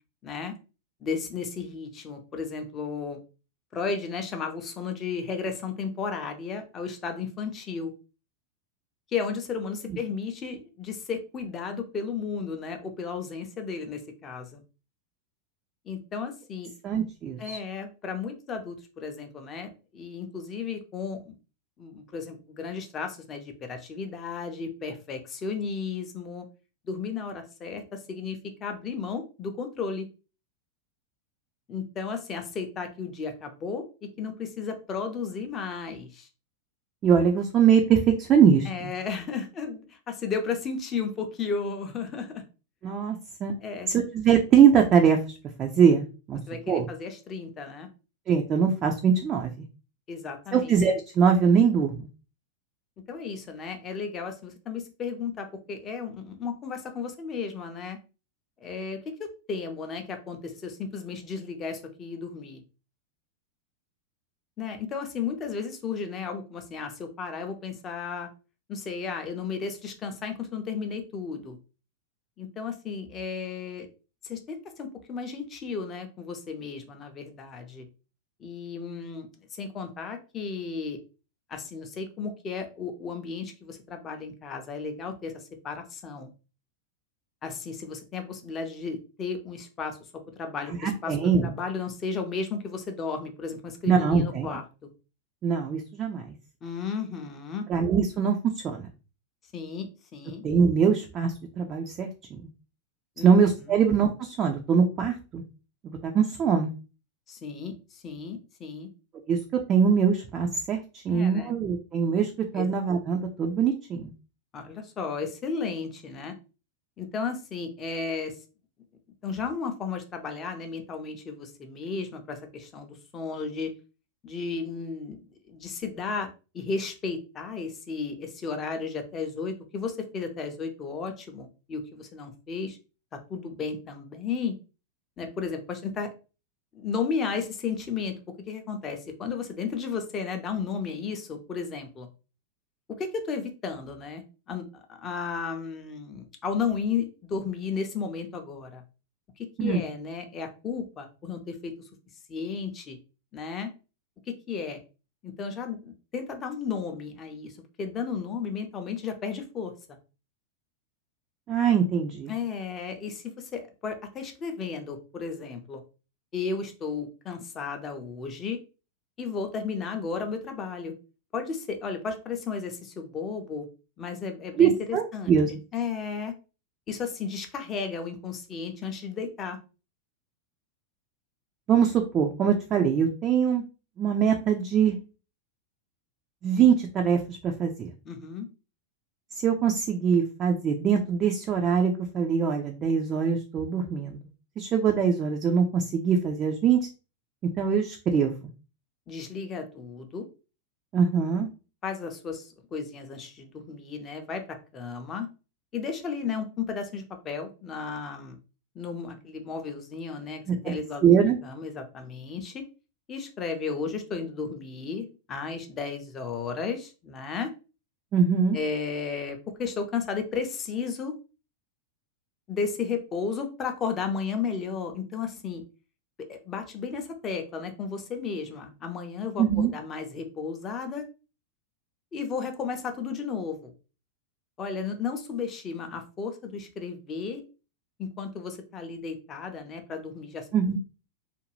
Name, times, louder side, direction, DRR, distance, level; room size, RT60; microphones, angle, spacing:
voice 1, 0.2-0.5 1.0-3.2 3.7-7.9 9.1-14.6 15.9-16.7 17.4-21.4 21.8-26.5 26.8-30.1 31.7-33.8 34.2-36.3 38.7-42.4 43.6-44.0 46.5-47.9 50.1-50.8 53.1-58.0 58.6-62.6 64.6-68.3 68.7-71.6 72.4-73.9 74.2-77.9 78.4-81.0 81.5-86.3 87.4-90.0 90.4-91.2 91.4-94.9 96.6-97.7 99.5-99.9 100.1-100.4 103.2-103.4 103.7-103.8 107.3-108.9 111.1-111.5 112.5-112.6 114.5-116.3 117.0-118.4 119.2-123.7 124.2-125.2 125.5-126.3 126.5-132.8 133.3-134.5 135.2-136.1 136.7-138.1 138.5-142.1 143.0-148.8 149.4-151.7 152.3-153.0 153.3-153.7 154.3-154.8 155.2-159.7 162.3-165.8 166.3-168.6 169.2-170.9 171.3-173.7 174.0-176.3 176.9-179.6 188.0-188.5 199.1-200.2 201.8-205.3 205.7-208.4 208.7-211.0 211.4-212.6 213.1-217.5 218.5-221.2 222.5-225.6 226.3-231.0 232.1-233.7 234.6-237.4 238.0-240.5, left 5 dB, 25° left, 5 dB, 0.6 m, -34 dB
voice 2, 16.8-17.6 37.0-38.9 42.8-43.5 43.9-45.2 45.6-46.4 46.7-46.9 48.3-49.7 50.5-52.1 90.8-91.5 93.9-94.5 95.4-96.3 97.7-98.4 98.6-98.9 100.4-102.4 103.2-105.4 105.8-106.7 109.3-109.4 109.7-114.1 149.6-149.8 161.5-162.3 174.6-175.5 181.7-183.6 184.0-185.0 186.4-187.9 189.4-194.2 194.6-196.9 197.6-198.3 200.9-201.5 210.5-211.4 218.1-218.6 229.4-229.7 240.5-240.8, right 7 dB, 30° right, 2 dB, 0.4 m, -23 dB
2.6 x 2.3 x 3.0 m, 0.33 s
figure-of-eight pair, 90°, 0 cm